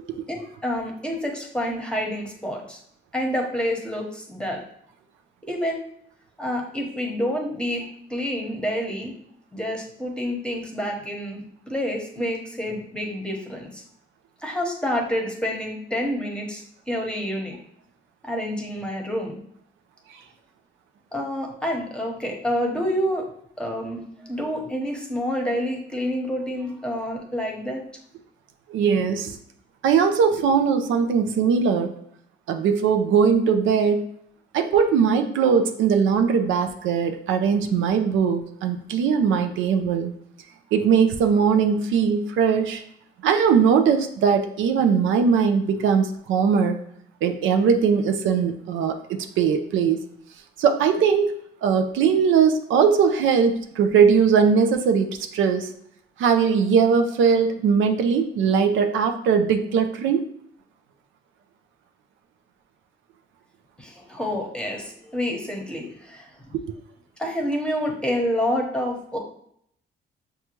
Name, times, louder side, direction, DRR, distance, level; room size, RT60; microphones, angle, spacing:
voice 1, 0.3-2.8 3.1-4.6 5.4-5.8 6.4-9.1 9.5-11.4 11.7-13.8 14.4-17.6 18.2-19.4 21.1-23.3 23.6-27.8 63.8-66.6 67.2-69.2, equal, 5° left, 0 dB, 1.0 m, -28 dB
voice 2, 28.7-29.4 29.8-31.9 32.5-34.0 34.5-40.1 40.7-42.8 43.2-46.8 47.2-50.0 50.6-51.3 51.6-55.7 56.2-60.2 66.7-66.8, right 6 dB, 80° right, 7 dB, 0.5 m, -20 dB
6.5 x 2.3 x 3.0 m, 0.70 s
cardioid pair, 90°, 20 cm